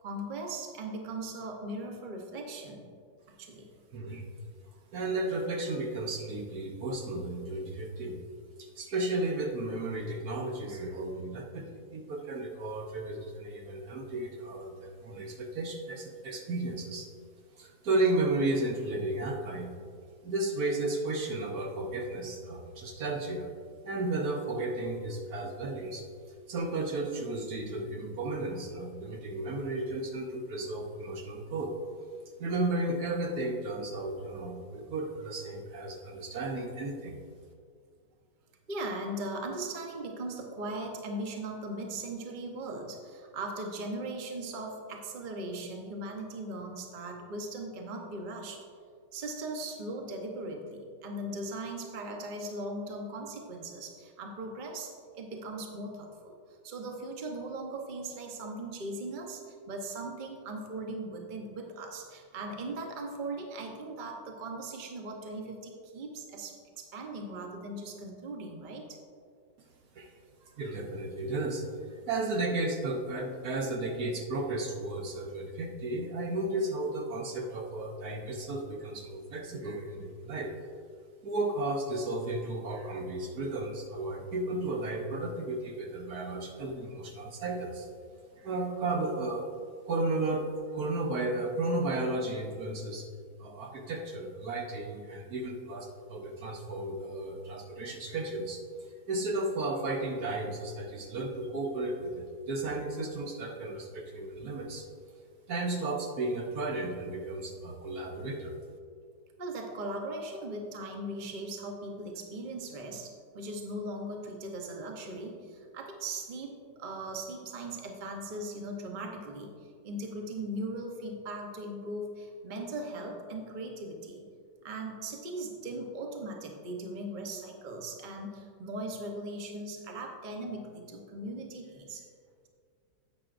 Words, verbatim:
conquest and becomes a mirror for reflection, actually. Mhm. And that reflection becomes deeply personal in twenty fifteen. Especially with memory technologies evolving rapidly, people can record, revisit, and even annotate uh, their own expectation, ex- experiences, turning memories into living archive. This raises question about forgiveness, uh, nostalgia, and whether forgetting is, has values. Some cultures choose digital impermanence, uh, limiting memory retention to preserve emotional growth. Remembering everything turns out to not be good, the same as understanding anything. Yeah, and uh, understanding becomes the quiet ambition of the mid century world. After generations of acceleration, humanity learns that wisdom cannot be rushed. Systems slow deliberately, and then designs prioritize long term consequences, and progress it becomes more thoughtful. So the future no longer feels like something chasing us, but something unfolding within with us. And in that unfolding, I think that the conversation about twenty fifty keeps es- expanding rather than just concluding, right? It definitely does. As the decades pro- as the decades progress towards uh, twenty fifty, I notice how the concept of uh, time itself becomes more flexible in daily life. Work hours dissolve into outcome-based rhythms, allowing people to align productivity with their biological and emotional cycles. Uh, carbon, uh, chronolo- chronobi- uh, chronobiology influences uh, architecture, lighting, and even plus public transport, uh, transportation schedules. Instead of uh, fighting time, societies learn to cooperate with it, designing systems that can respect human limits. Time stops being a tyrant and becomes a collaborator. Well, that collaboration with time reshapes how people experience rest, which is no longer treated as a luxury. I think sleep, uh, sleep science advances, you know, dramatically, integrating neural feedback to improve mental health and creativity. And cities dim automatically during rest cycles, and noise regulations adapt dynamically to community needs.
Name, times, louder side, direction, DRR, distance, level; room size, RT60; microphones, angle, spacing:
voice 1, 0.0-2.9 3.4-3.7 38.7-48.6 49.1-69.0 109.4-124.2 124.6-132.0, right 2 dB, 35° right, 2 dB, 0.9 m, -39 dB
voice 2, 3.9-4.3 4.9-8.2 8.6-17.1 17.6-19.7 20.2-23.5 23.8-26.0 26.5-31.7 32.4-37.2 69.9-70.1 70.4-80.5 81.2-87.9 88.4-89.5 89.9-90.5 90.7-93.1 93.4-104.9 105.5-108.5, right 2 dB, 70° right, 2 dB, 1.4 m, -33 dB
10.5 x 8.7 x 2.6 m, 2.1 s
omnidirectional pair, 1.7 m